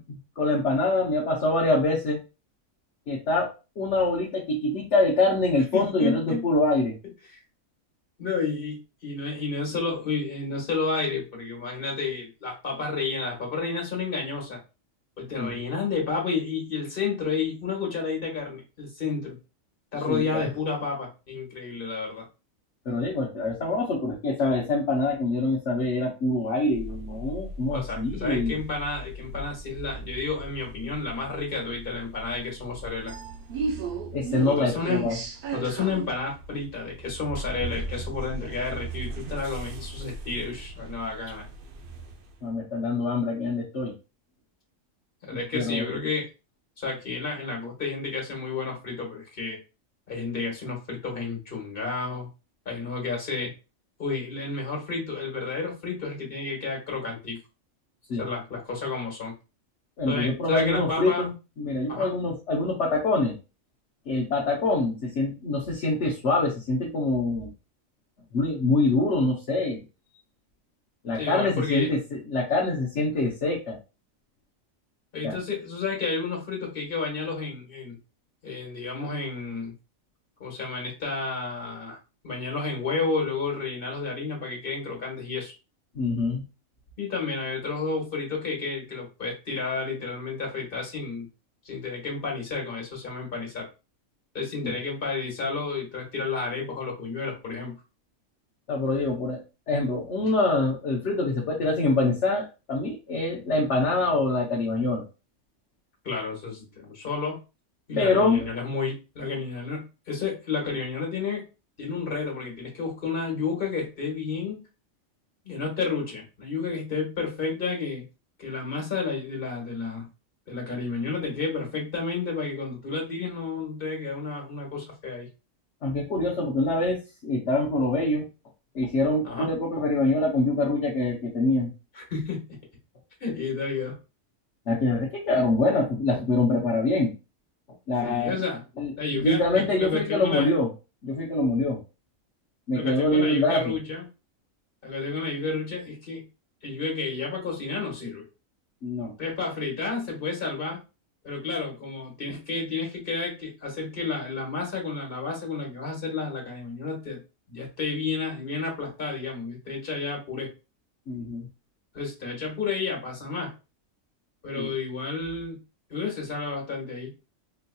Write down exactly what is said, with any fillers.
Con la empanada me ha pasado varias veces que está una bolita chiquitita de carne en el fondo y el otro es puro aire. No, y, y, no, y no es solo, no es solo aire, porque imagínate las papas rellenas. Las papas rellenas son engañosas. Pues te rellenan de papa y, y, y el centro, hay una cucharadita de carne, el centro. Está rodeada sí, de pura papa. Increíble, la verdad. Pero digo, es sabroso, pero es que esa, esa empanada que me dieron esa vez era puro aire. No, ¿cómo o sea, así? ¿Sabes qué empanada, qué empanada sí es la, yo digo, en mi opinión, la más rica de toda la empanada de queso mozzarella? Ese no cuando, es una, cuando es una empanada frita de queso mozzarella, el queso por dentro queda derretido y tú te la comes y eso se estira, uff, no bacana. No, me están dando hambre aquí donde estoy. Es que pero, sí, yo creo que, o sea, aquí en la, en la costa hay gente que hace muy buenos fritos, pero es que hay gente que hace unos fritos enchungados, hay uno que hace, uy, el mejor frito, el verdadero frito es el que tiene que quedar crocantico, sí. O sea, las, las cosas como son. Entonces, ¿sabes que las papas? Mira, yo tengo algunos, algunos patacones, el patacón se siente, no se siente suave, se siente como muy, muy duro, no sé. La, sí, carne porque... se siente, la carne se siente seca. Entonces, tú sabes que hay algunos fritos que hay que bañarlos en, en, en, digamos, en, ¿cómo se llama? En esta, bañarlos en huevo, luego rellenarlos de harina para que queden crocantes y eso. Uh-huh. Y también hay otros fritos que, que, que los puedes tirar literalmente a fritar sin, sin tener que empanizar, con eso se llama empanizar. Entonces, sin tener que empanizarlo y entonces tirar las arepas o los puñuelos, por ejemplo. Ah, pero digo, por ejemplo, una, el frito que se puede tirar sin empanizar, a mí es la empanada o la caribañola. Claro, eso es solo. Y pero... la caribañola es muy... La caribañola, ese, la caribañola tiene, tiene un reto, porque tienes que buscar una yuca que esté bien, que no te ruche. Una yuca que esté perfecta, que, que la masa de la, de la, de la, de la caribañola te quede perfectamente para que cuando tú la tires no te quede una, una cosa fea ahí. Aunque es curioso, porque una vez estaba en Pueblo Bello, hicieron Ajá. una poca caribañola con yuca rucha que, que tenían. ¿Y tal quedó? La que es que quedaron buenas, las supieron preparar bien. La, sí, esa, la yuca, literalmente yo fui que lo molió. Yo fui que lo molió. Me lo que tengo con la yuca rucha, lo que tengo con la yuca rucha es que el yuca que ya para cocinar no sirve. No. Entonces para fritar se puede salvar, pero claro, como tienes que, tienes que, crear, que hacer que la, la masa con la, la base con la que vas a hacer la, la caribañola te, ya esté bien, bien aplastada, digamos, que esté hecha ya puré. Uh-huh. Entonces, si te echa puré ya pasa más. Pero uh-huh. igual, igual se salva bastante ahí.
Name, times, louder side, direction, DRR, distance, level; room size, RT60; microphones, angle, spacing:
voice 1, 0.0-2.2 3.1-3.5 3.8-6.9 15.4-15.5 20.1-20.5 22.9-28.6 34.1-35.2 42.4-43.9 45.5-45.8 58.1-58.2 60.0-63.4 64.1-67.5 68.3-69.8 71.0-72.0 72.3-73.8 75.2-75.4 85.9-86.4 94.6-94.7 98.7-99.4 99.7-105.1 108.0-108.4 125.8-128.3 128.7-131.7 134.7-137.1 137.9-138.4 138.8-140.7 141.0-141.8 142.7-143.8 148.8-149.1 161.1-161.5 164.6-164.7, left 2 dB, 60° left, -2 dB, 1.1 m, -25 dB
voice 2, 5.7-6.5 7.3-7.4 8.2-14.6 15.2-19.4 19.9-22.2 27.7-33.1 34.5-35.0 35.5-41.4 45.2-46.3 46.8-49.6 50.1-52.3 52.6-53.5 54.0-57.4 58.2-59.3 60.1-61.3 61.9-62.1 71.1-71.9 75.1-78.0 78.4-79.7 80.4-82.0 82.2-85.5 87.0-91.3 91.6-93.7 94.3-97.8 100.2-100.3 106.0-107.4 107.9-111.4 111.8-114.6 115.4-118.0 118.4-120.1 120.5-125.3 129.2-129.5 131.9-132.6 133.2-134.0 138.0-138.6 139.0-140.5 142.7-144.0 144.8-146.2 146.6-148.3 149.2-150.8 151.2-157.2 157.5-160.5 161.9-163.5 164.4-165.6 165.9-167.1, left 4 dB, 45° left, -1 dB, 1.6 m, -31 dB
railway station lift, 26.7-42.4, right 3 dB, 60° right, 0.6 m, -37 dB
4.5 x 2.7 x 2.3 m, 0.30 s
omnidirectional pair, 1.4 m